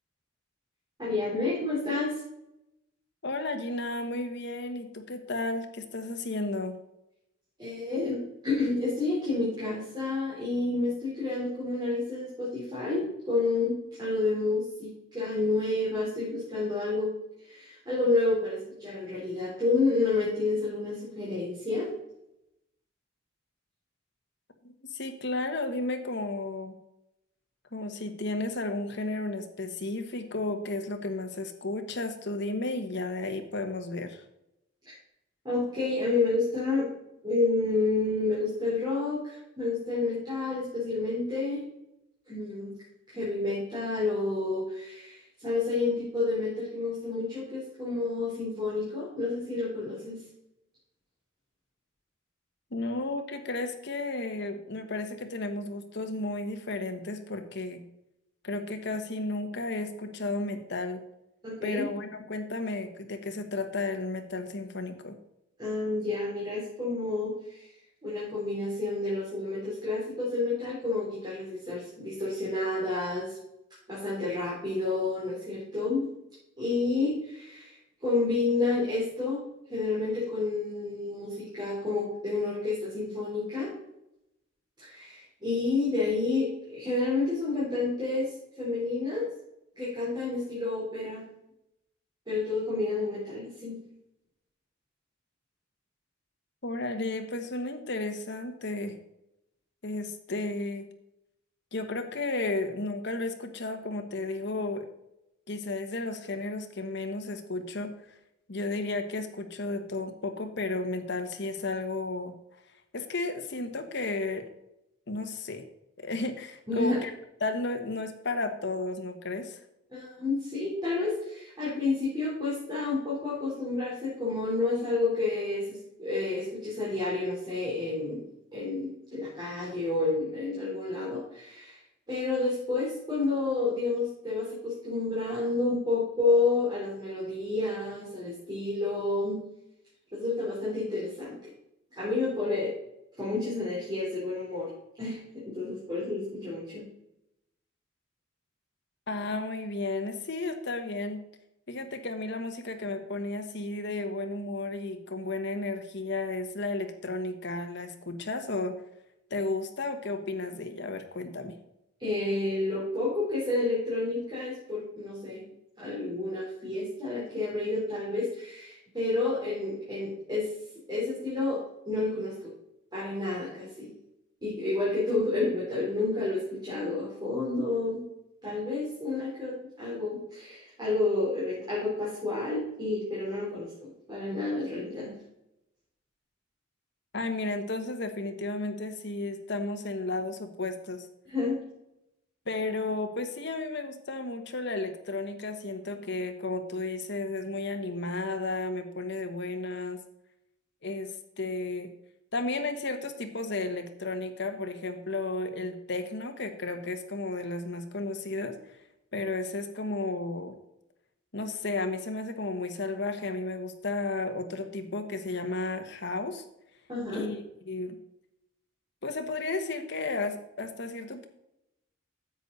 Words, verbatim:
Ariadne, ¿cómo estás? Hola Gina, muy bien. ¿Y tú qué tal? ¿Qué estás haciendo? Eh, estoy aquí en mi casa y me estoy creando como una lista de Spotify con algo de música nueva. Estoy buscando algo, algo nuevo para escuchar en realidad. ¿Tú no me tienes alguna sugerencia? Sí, claro, dime como, como si tienes algún género en específico o qué es lo que más escuchas, tú dime y ya de ahí podemos ver. Ok, a mí me gusta, mm, me gusta el rock, me gusta el metal especialmente, mm, heavy metal o, ¿sabes? Hay un tipo de metal que me gusta mucho que es como sinfónico, no sé si lo conoces. No, ¿qué crees? Que me parece que tenemos gustos muy diferentes porque creo que casi nunca he escuchado metal, Ok, pero bueno, cuéntame de qué se trata el metal sinfónico. am, ya, mira, es como una combinación de los elementos clásicos del metal, como guitarras distor- distorsionadas, bastante rápido, ¿no es cierto? Y combinan esto generalmente con música como de una orquesta sinfónica. Y de ahí generalmente son cantantes femeninas que cantan estilo ópera, pero todo combinado en metal, así. Órale, pues suena interesante. Este, yo creo que nunca lo he escuchado, como te digo, quizá es de los géneros que menos escucho. Yo diría que escucho de todo un poco, pero metal sí es algo. Es que siento que, no sé, como que el metal no, no es para todos, ¿no crees? Um, sí, tal vez al principio cuesta un poco acostumbrarse, como no es algo que se es- eh, escuches a diario, no sé, en, en, en la calle o en, en algún lado. Pero después, cuando, digamos, te vas acostumbrando un poco a las melodías, al estilo, resulta bastante interesante. A mí me pone con muchas energías de buen humor, entonces por eso lo escucho mucho. Ah, muy bien, sí, está bien. Fíjate que a mí la música que me pone así de buen humor y con buena energía es la electrónica. ¿La escuchas o te gusta o qué opinas de ella? A ver, cuéntame. Eh, lo poco que sé de electrónica es por, no sé, alguna fiesta a la que habré ido tal vez, pero en, en es- ese estilo no lo conozco para nada casi. Y, igual que tú, el metal nunca lo he escuchado a fondo, tal vez una que ot- algo, algo, event- algo casual, y, pero no lo conozco para nada en realidad. Ay, mira, entonces definitivamente sí estamos en lados opuestos. Pero pues sí, a mí me gusta mucho la electrónica. Siento que, como tú dices, es muy animada, me pone de buenas. Este, también hay ciertos tipos de electrónica, por ejemplo, el techno, que creo que es como de las más conocidas, pero ese es como, no sé, a mí se me hace como muy salvaje. A mí me gusta otro tipo que se llama house Ajá. y, y, pues se podría decir que has- hasta cierto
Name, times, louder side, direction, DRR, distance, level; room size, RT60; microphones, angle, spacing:
voice 1, 1.0-2.2 7.6-17.1 17.4-21.9 34.8-34.9 35.4-36.9 37.2-41.6 42.3-42.7 43.1-50.2 61.4-61.9 65.6-67.7 68.0-73.4 73.9-76.1 76.6-79.4 79.7-83.7 84.8-89.3 89.8-91.2 92.3-93.8 116.7-117.0 119.9-128.2 128.5-131.8 132.1-139.4 140.1-141.5 141.9-142.7 143.2-144.7 145.0-146.8 162.0-165.4 165.8-170.5 170.9-172.3 172.9-173.9 174.4-178.0 178.4-185.1 191.3-191.6 216.9-217.3, left 3 dB, 25° right, -8 dB, 4.1 m, -30 dB
voice 2, 3.2-6.7 24.6-26.8 27.7-34.2 52.7-57.8 58.4-61.0 61.6-65.2 96.6-99.0 99.8-100.9 101.7-104.9 105.5-107.9 108.5-112.4 112.9-114.5 115.1-115.6 116.0-117.1 117.4-119.6 149.1-151.2 151.7-158.8 159.3-161.6 187.1-191.1 192.5-200.0 200.8-201.9 202.3-208.8 209.1-210.6 211.3-216.4 217.1-218.0 219.0-221.3, left 2 dB, 60° left, 6 dB, 1.2 m, -33 dB
10.0 x 8.1 x 4.1 m, 0.85 s
head